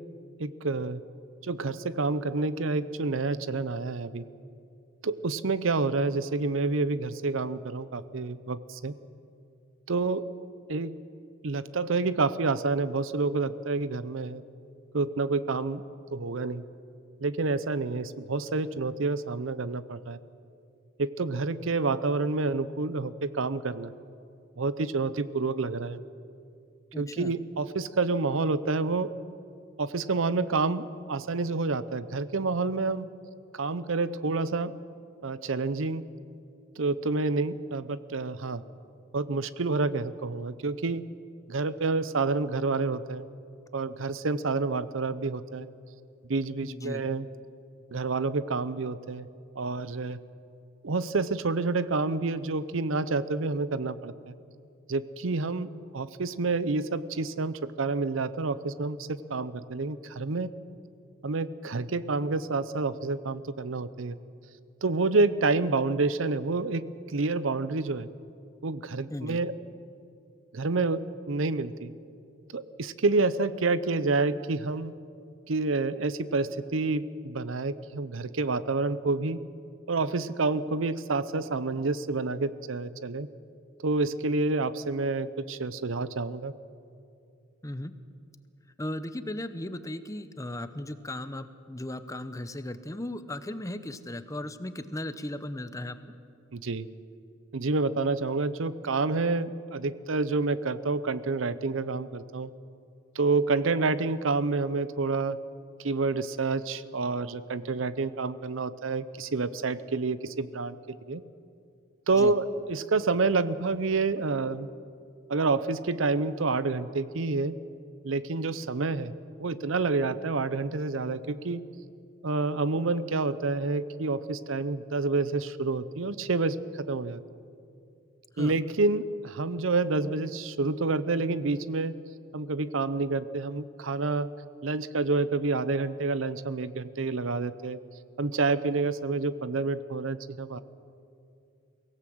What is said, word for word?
एक अ, जो घर से काम करने का एक जो नया चलन आया है अभी, तो उसमें क्या हो रहा है जैसे कि मैं भी अभी घर से काम कर रहा हूँ काफ़ी वक़्त से। तो एक लगता तो है कि काफ़ी आसान है, बहुत से लोगों को लगता है कि घर में है, तो उतना कोई काम तो होगा नहीं। लेकिन ऐसा नहीं है, इसमें बहुत सारी चुनौतियों का सामना करना पड़ रहा है। एक तो घर के वातावरण में अनुकूल होके काम करना, बहुत ही चुनौतीपूर्वक लग रहा है। अच्छा, क्योंकि ऑफ़िस का जो माहौल होता है वो ऑफ़िस के माहौल में काम आसानी से हो जाता है। घर के माहौल में हम काम करें थोड़ा-सा अ, चैलेंजिंग तो तो मैं नहीं अ, बट हाँ, बहुत मुश्किल भरा कह कहूँगा क्योंकि घर पे साधारण घरवाले होते हैं और घर से हम साधारण वार्तालाप भी होता है। बीच-बीच जी, में घरवालों के काम भी होते हैं और बहुत से ऐसे छोटे-छोटे काम भी हैं जो कि ना चाहते हुए भी हमें करना पड़ता है। जबकि हम ऑफ़िस में ये सब चीज़ से हम छुटकारा मिल जाता है और ऑफ़िस में हम सिर्फ़ काम करते हैं। लेकिन घर में हमें घर के काम के साथ-साथ ऑफ़िस का काम तो करना होता ही है। तो वो जो एक टाइम बाउंडेशन है, वो एक क्लियर बाउंड्री जो है, वो घर हाँ जी, में घर में नहीं मिलती। तो इसके लिए ऐसा क्या किया जाए कि हम कि अ, ऐसी परिस्थिति बनाएँ कि हम घर के वातावरण को भी और ऑफ़िस के काम को भी एक साथ-साथ सामंजस्य बना के च चलें। तो इसके लिए आपसे मैं कुछ सुझाव चाहूँगा। हुँ, हुँ। अ, देखिए पहले आप ये बताइए कि अ, आपने जो काम आप जो आप काम घर से करते हैं, वो आखिर में है किस तरह का और उसमें कितना लचीलापन मिलता है आपको? जी। जी, मैं बताना चाहूँगा जो काम है अधिकतर जो मैं करता हूँ कंटेंट राइटिंग का काम करता हूँ। तो कंटेंट राइटिंग के काम में हमें थोड़ा कीवर्ड रिसर्च और कंटेंट राइटिंग का काम करना होता है किसी वेबसाइट के लिए, किसी ब्रांड के लिए। जी, तो इसका समय लगभग ये अ, अगर ऑफ़िस की टाइमिंग तो आठ घंटे की ही है, लेकिन जो समय है, वो इतना लग जाता है वो आठ घंटे से ज़्यादा क्योंकि अ, अमूमन क्या होता है कि ऑफ़िस टाइमिंग दस बजे से शुरू होती है और छह बजे पे खत्म हो जाती है। हाँ, लेकिन हम जो है दस बजे शुरू तो करते हैं लेकिन बीच में हम कभी काम नहीं करते। हम खाना लंच का जो है कभी आधे घंटे का लंच हम एक घंटे लगा देते हैं। हम चाय पीने का समय जो पंद्रह मिनट का होना चाहिए हम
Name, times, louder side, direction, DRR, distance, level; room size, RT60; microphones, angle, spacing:
voice 1, 0.4-1.0 1.4-4.2 5.0-8.9 9.9-10.2 10.7-10.9 11.4-14.4 14.9-15.8 16.1-16.6 17.2-20.2 21.0-23.9 24.6-26.0 27.0-29.1 29.8-33.0 33.5-34.7 35.2-36.0 36.8-38.6 39.1-41.0 41.5-43.3 43.7-45.7 46.3-47.3 47.9-49.3 49.6-50.2 50.8-54.3 54.9-60.5 61.2-64.2 64.8-66.8 67.1-68.1 68.6-69.5 70.5-71.9 72.5-74.9 75.5-79.4 79.9-83.3 83.8-86.5 96.5-96.9 97.5-102.5 103.1-105.4 105.8-111.2 112.1-114.7 115.3-117.5 118.0-119.1 119.4-121.6 122.2-126.6 126.9-127.2 128.4-131.9 132.3-134.3 134.6-137.8 138.2-140.6, right 3 dB, 75° right, 15 dB, 0.7 m, -28 dB
voice 2, 26.9-27.3 46.6-47.0 69.1-69.4 87.6-87.9 88.8-96.0 112.1-112.3 128.4-128.5, left 1 dB, 15° left, 11 dB, 0.8 m, -36 dB
23.5 x 17.0 x 7.8 m, 2.5 s
head